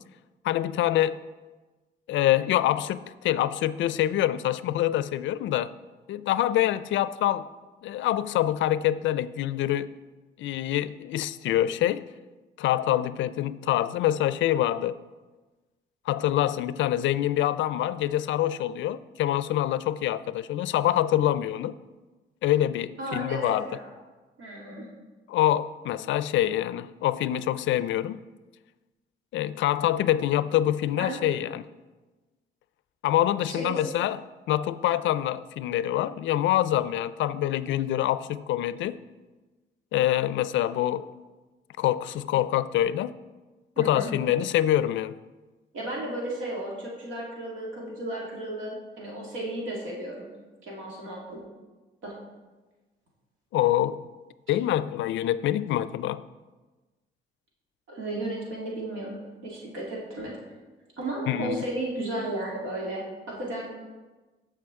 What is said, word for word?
Hani bir tane e, yok absürtlük değil. Absürtlüğü seviyorum. Saçmalığı da seviyorum da. E, daha böyle tiyatral e, abuk sabuk hareketlerle güldürüyü istiyor şey. Kartal Tibet'in tarzı. Mesela şey vardı. Hatırlarsın, bir tane zengin bir adam var. Gece sarhoş oluyor. Kemal Sunal'la çok iyi arkadaş oluyor. Sabah hatırlamıyor onu. Öyle bir Aa, filmi evet. vardı. Hmm. O mesela şey yani. O filmi çok sevmiyorum. E, Kartal Tibet'in yaptığı bu filmler şey yani. Ama onun dışında Şey, mesela Natuk Baytan'la filmleri var. Ya muazzam yani. Tam böyle güldürü, absürt komedi. E, mesela bu Korkusuz Korkak da öyle. Bu hı tarz hı. filmlerini seviyorum yani. Ya ben de böyle şey o Çöpçüler Kralı, Kapıcılar Kralı hani o seriyi de seviyorum. Kemal Sunal'da. O değil mi acaba? Yönetmelik mi acaba? Ee, yönetmenini bilmiyorum. Hiç dikkat etmedim. Ama o Hmm. seri güzel yani böyle. Hakikaten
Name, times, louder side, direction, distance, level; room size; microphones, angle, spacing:
voice 1, 0.4-1.2 2.1-5.7 6.1-7.5 7.8-9.9 10.4-12.1 12.6-15.0 16.1-21.7 22.4-23.7 25.3-28.2 29.3-31.7 33.0-34.2 34.5-39.0 39.9-41.1 41.8-43.1 43.8-45.2 53.5-54.0 54.5-56.2 61.3-61.6, left 12 dB, 75° left, 0.4 m, -25 dB
voice 2, 23.0-23.9 24.4-24.9 31.0-31.2 33.5-33.8 43.8-44.1 45.7-50.3 50.6-51.4 52.0-52.1 57.9-59.2 59.4-60.3 61.0-63.7, right 1 dB, 80° right, 2.1 m, -34 dB
14.0 x 4.9 x 3.6 m
cardioid pair, 90°, 20 cm